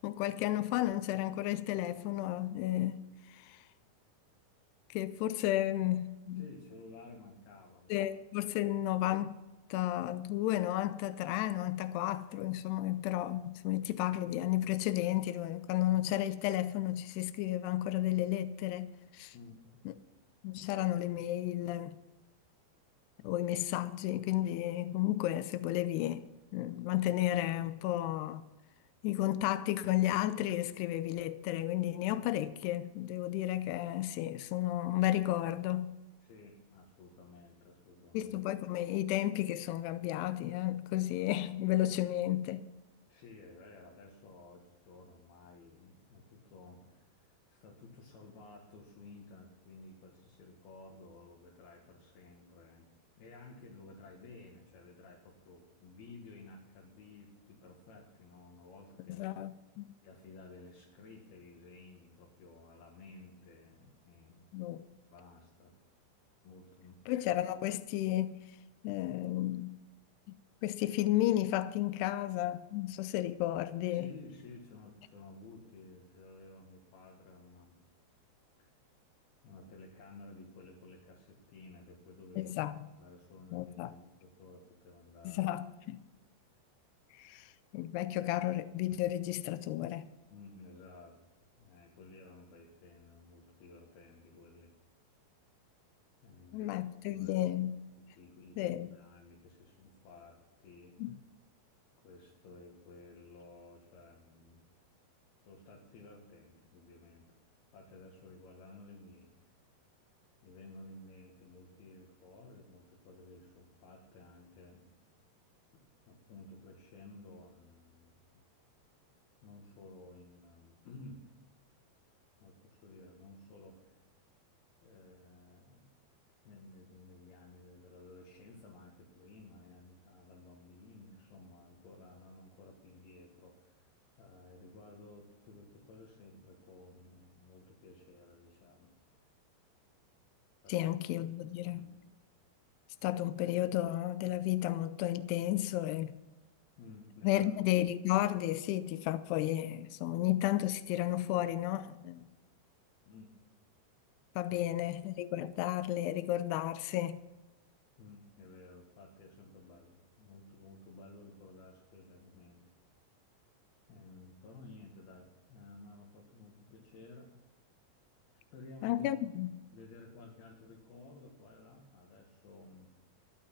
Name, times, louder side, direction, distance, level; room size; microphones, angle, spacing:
voice 1, 0.0-3.0 3.3-3.6 4.9-6.5 7.9-9.4 9.7-19.3 19.9-20.0 20.4-22.0 23.2-26.3 26.5-28.4 29.0-35.9 38.1-42.6 59.1-59.9 64.5-64.8 67.1-68.4 68.8-69.8 70.6-74.1 82.4-82.7 83.5-83.9 85.3-86.0 87.1-90.1 96.5-97.8 98.6-98.9 101.0-101.1 140.7-141.8 143.0-146.1 147.2-152.3 154.4-157.2 168.8-169.5, left 14 dB, 80° left, 2.4 m, -33 dB
voice 2, 6.3-8.2 19.3-19.9 36.2-38.4 43.1-52.9 53.2-59.2 60.0-64.5 65.1-65.8 66.4-67.4 73.9-77.8 79.4-82.6 83.0-85.5 90.3-91.2 91.6-94.7 96.2-96.8 97.1-97.4 98.0-100.9 102.0-104.6 105.5-107.3 107.7-109.3 110.4-114.8 116.1-118.4 119.4-121.3 122.4-124.0 124.8-125.9 126.4-133.8 134.2-138.9 140.6-140.8 141.7-141.9 146.8-147.5 153.0-153.4 154.5-154.6 158.0-162.6 163.9-167.3 168.3-169.1 169.7-172.9, left 3 dB, 65° left, 3.3 m, -54 dB
15.0 x 9.2 x 5.9 m
omnidirectional pair, 5.1 m